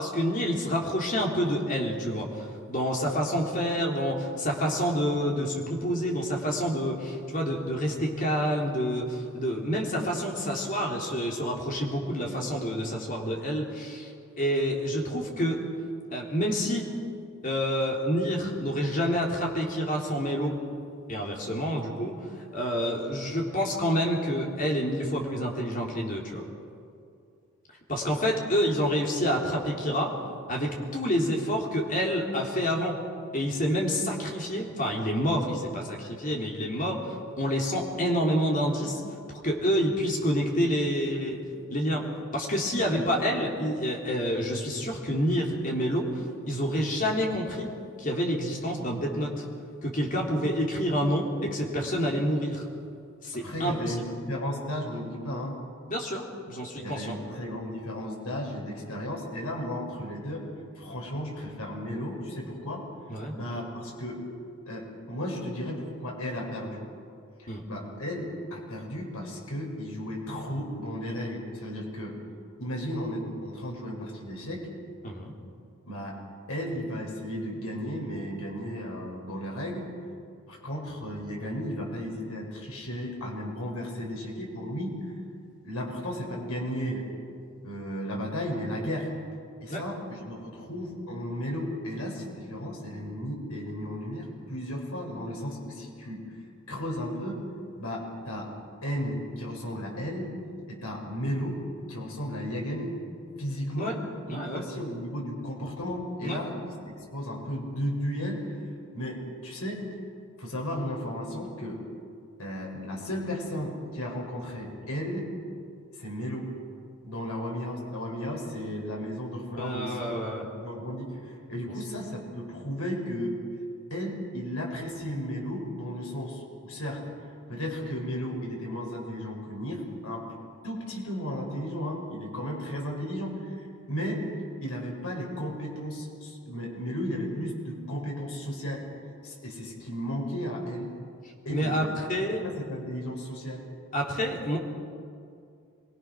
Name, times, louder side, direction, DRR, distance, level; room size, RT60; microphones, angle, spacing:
voice 1, 0.0-14.1 14.4-15.6 16.1-16.9 17.4-20.6 21.1-26.4 27.9-30.2 30.5-33.0 33.3-39.0 39.4-41.4 41.7-42.0 42.3-47.7 48.0-49.5 49.8-52.6 53.2-54.1 55.9-57.2 63.1-63.3 67.5-67.6 75.0-75.3 89.7-89.8 103.8-103.9 104.3-104.7 106.2-106.4 119.6-120.4 141.5-142.4 143.9-144.6, equal, 40° left, -1 dB, 3.7 m, -28 dB
voice 2, 53.3-55.5 56.8-60.5 60.7-62.9 63.3-64.2 64.7-66.8 67.6-72.2 72.6-74.7 75.9-76.2 76.5-79.9 80.5-85.0 85.6-87.1 87.6-89.1 89.6-96.2 96.7-97.4 97.8-98.5 98.8-100.3 100.7-101.6 101.9-102.9 103.4-104.0 104.3-106.7 107.1-108.6 108.9-109.8 110.4-111.8 112.4-115.3 115.9-116.5 117.0-120.3 120.6-123.4 123.9-127.0 127.5-130.3 130.6-134.3 134.6-138.9 139.2-140.9 141.4-143.6, equal, 80° left, 0 dB, 6.1 m, -34 dB
27.5 x 22.5 x 6.3 m, 2.3 s
head